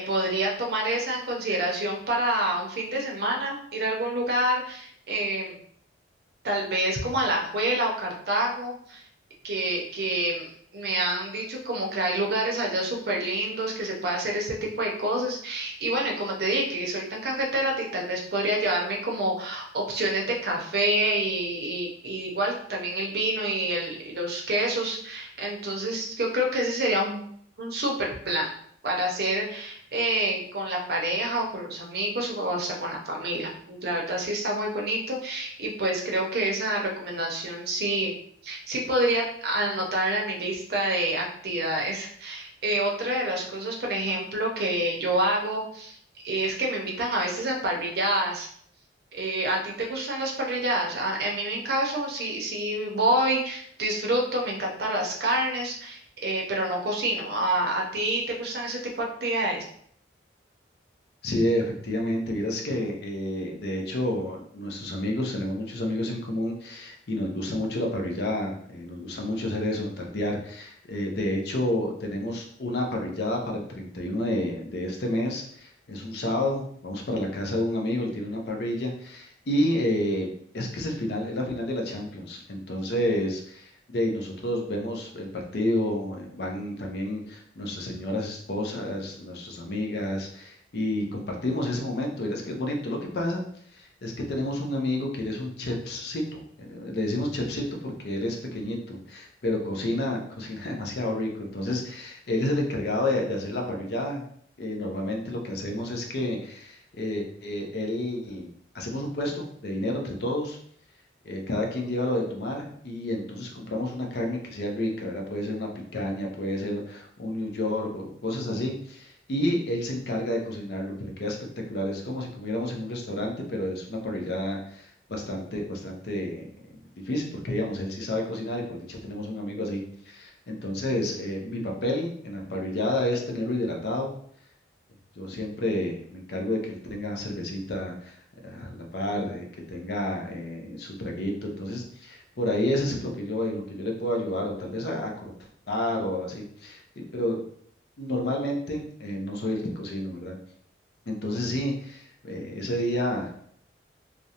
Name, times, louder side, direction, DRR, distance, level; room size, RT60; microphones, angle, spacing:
voice 1, 0.0-5.6 6.4-9.0 9.4-27.2 27.6-28.5 28.8-38.1 38.4-46.0 46.2-48.5 49.1-59.6, right 1 dB, 55° right, -1 dB, 0.6 m, -27 dB
voice 2, 61.2-93.4 93.7-104.3 104.6-108.5 108.7-110.6 111.2-126.4 127.0-134.1 135.2-138.2 138.4-145.3 145.7-147.4 148.0-150.4 151.1-153.4, left 1 dB, 60° left, 1 dB, 0.5 m, -30 dB
2.4 x 2.0 x 2.8 m, 0.62 s
head